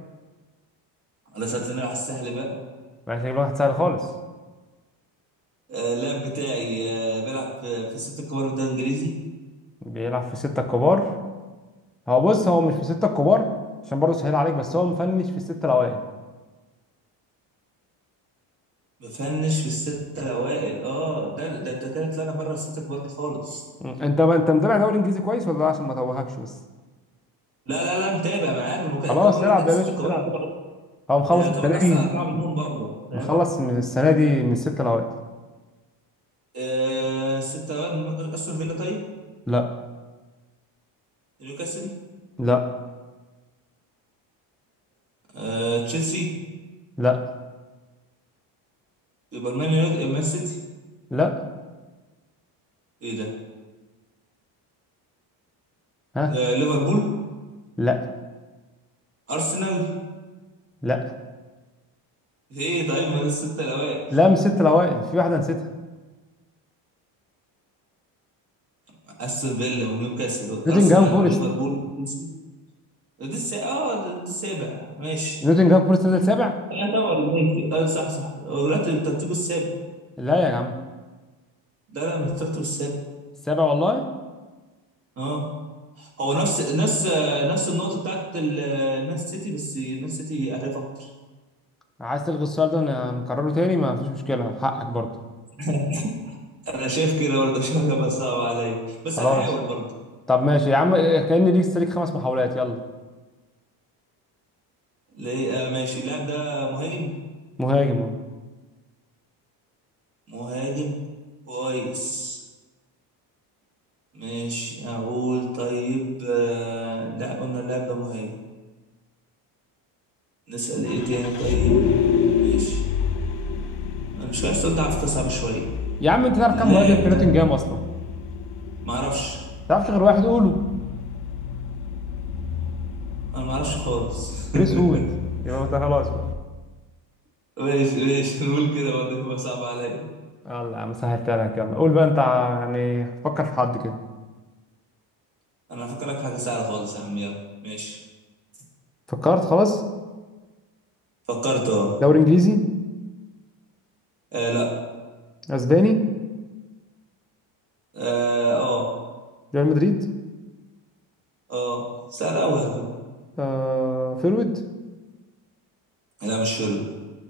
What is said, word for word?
على اساس انه واحد سهل بقى. ماشي نجيب واحد سهل خالص. آه، اللاعب بتاعي آه، بيلعب في في الست الكبار في الدوري الانجليزي. بيلعب في ستة الكبار. هو بص هو مش في ستة الكبار عشان برضه سهل عليك، بس هو مفنش في الستة الأوائل. مفنش في الستة الأوائل. اه ده ده انت كده طلعنا بره الستة الكبار دي خالص. مم. انت ما انت متابع دوري انجليزي كويس ولا عشان ما توهكش بس؟ لا لا لا متابع معاك، ممكن خلاص اقول لك العب يا الست باشا العب. الكبار. هو مخلص لا طب السنة بس دي، هنلعب منهم برضه فاهم. مخلص من السنة دي من الستة الأوائل. آه، الستة الأوائل من مقدار استون فيلا طيب. لا نيوكاسل. لا آه، تشيلسي. لا يبقى مان يونايتد مان سيتي. لا ايه ده؟ ها آه، ليفربول. لا ارسنال. لا ايه طيب من الستة الأوائل. لا من الستة الأوائل في واحدة نسيتها. استون فيلا ونيوكاسل نوتنجهام وارسنال فورست. وليفربول وتشيلسي. ده السابع. اه ده السابع ماشي. نوتنجهام فورست نزل سابع؟ لا ده ولا ايه؟ اه صح صح، هو دلوقتي ترتيبه السابع. لا يا عم ده لا مش ترتيبه السابع. السابع والله. اه هو نفس نفس نفس النقطة بتاعت ال- نفس سيتي، بس نفس سيتي أهداف أكتر. عايز تلغي السؤال ده ن- نكرره تاني ما فيش مشكلة، حقك برضه. أنا شايف كده برضه عشان هتبقى صعبة عليا، بس خلاص هحاول برضه. طب ماشي يا عم، كأن ليك ليك خمس محاولات يلا. ليه؟ آه ماشي. اللاعب ده مهاجم. مهاجم أهو. مهاجم كويس. ماشي أقول طيب. آه، لا قلنا اللاعب ده مهاجم. نسأل إيه تاني طيب. ماشي أنا مش عايز أسأل، تعرف تصعب شوية. يا عم انت تعرف كام مهاجم في اللاعب ده نوتنجهام اصلا؟ معرفش. تعرفش غير واحد قوله. أنا معرفش خالص. كريس وود. يبقى انت خلاص بقى. ماشي ماشي نقول كده برضه يبقى صعب عليا. يلا يا عم سهلتها لك، يلا قول بقى انت ع- يعني فكر في حد كده. أنا هفكرك في حاجة سهلة خالص يا عم، يلا ماشي. فكرت خلاص؟ فكرت اه. دوري انجليزي؟ آه، لا. اسباني؟ اه اه. ريال مدريد؟ آه، سهل أوي. آه فيرويد؟ لا مش شرب.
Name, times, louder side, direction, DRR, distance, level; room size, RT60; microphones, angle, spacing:
voice 1, 1.3-2.6 5.7-9.1 19.0-23.6 27.7-29.5 30.0-30.2 31.3-33.3 36.5-39.0 41.4-41.9 45.3-46.3 49.3-50.6 53.0-53.3 56.3-57.1 59.3-59.9 62.5-64.1 69.2-72.3 73.2-75.5 76.7-79.7 81.9-83.0 85.2-85.5 86.0-91.1 95.6-96.3 96.7-99.8 105.1-107.1 110.3-110.9 111.5-112.4 114.1-118.4 120.5-121.8 122.4-122.8 124.1-125.7 126.5-127.3 128.8-129.4 133.3-135.0 135.5-135.6 137.6-140.0 145.7-147.3 147.6-148.0 151.3-152.0 154.3-154.8 157.9-158.9 161.5-162.9 166.2-166.9, right 1 dB, 30° right, -1 dB, 1.6 m, -26 dB
voice 2, 3.1-4.1 9.8-11.2 12.1-13.5 13.9-16.0 23.8-26.5 29.1-30.2 31.1-32.5 33.1-35.1 39.5-39.7 42.4-42.7 47.0-47.2 51.1-51.4 56.1-56.3 57.8-58.1 60.8-61.0 64.1-65.6 70.7-71.4 75.4-76.6 80.2-80.8 83.5-84.1 92.0-95.1 99.2-99.5 100.3-102.8 107.6-108.2 126.0-127.8 129.7-130.7 134.5-135.0 135.4-136.3 140.4-144.0 149.1-149.8 152.0-152.7 155.5-156.1 159.5-160.0 163.4-164.6, left 2 dB, ahead, 4 dB, 0.3 m, -20 dB
Vehicle, 120.9-136.3, left 7 dB, 65° left, 0.7 m, -27 dB
9.6 x 6.4 x 2.9 m, 1.3 s
cardioid pair, 135°, 44 cm